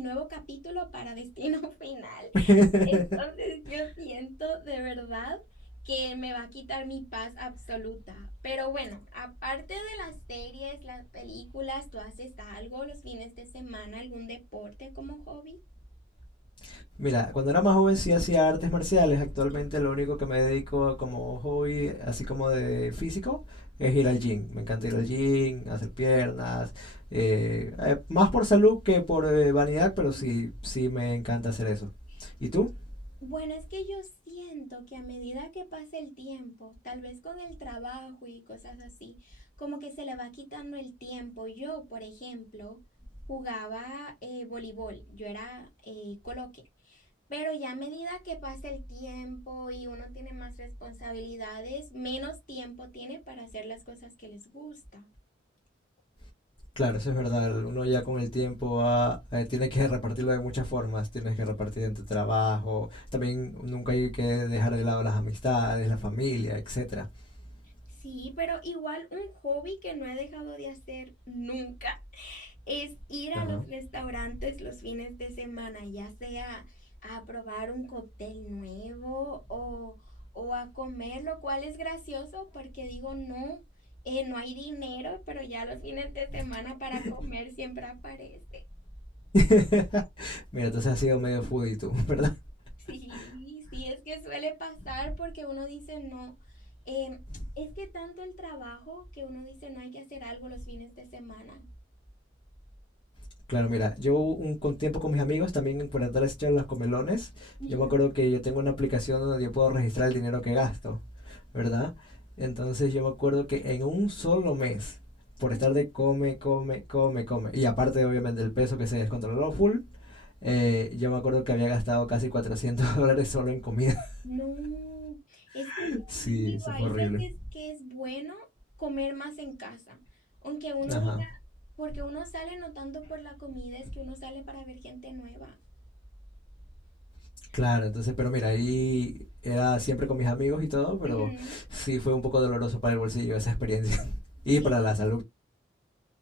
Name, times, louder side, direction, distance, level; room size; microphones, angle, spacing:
voice 1, 0.0-2.5 2.8-5.4 5.8-15.6 19.5-19.6 30.1-30.3 33.2-42.8 43.3-46.5 46.9-47.0 47.3-55.1 61.2-61.6 68.0-76.6 77.0-80.0 80.3-83.6 84.0-88.6 92.9-96.3 96.9-97.2 97.6-101.6 107.6-108.0 115.5-115.8 124.2-128.5 128.8-130.0 130.4-131.4 131.8-135.5 141.0-141.6 144.6-144.9, equal, 45° left, 1.2 m, -38 dB
voice 2, 2.3-3.0 16.6-31.9 32.2-32.7 56.8-67.0 73.3-73.6 86.9-87.1 89.3-92.3 93.1-93.3 103.5-111.0 111.3-111.9 112.4-114.9 115.4-119.8 120.1-124.1 125.6-127.2 130.9-131.2 137.5-139.1 139.4-144.1 144.5-145.2, left 1 dB, 25° left, 0.8 m, -27 dB
2.5 x 2.5 x 2.8 m
head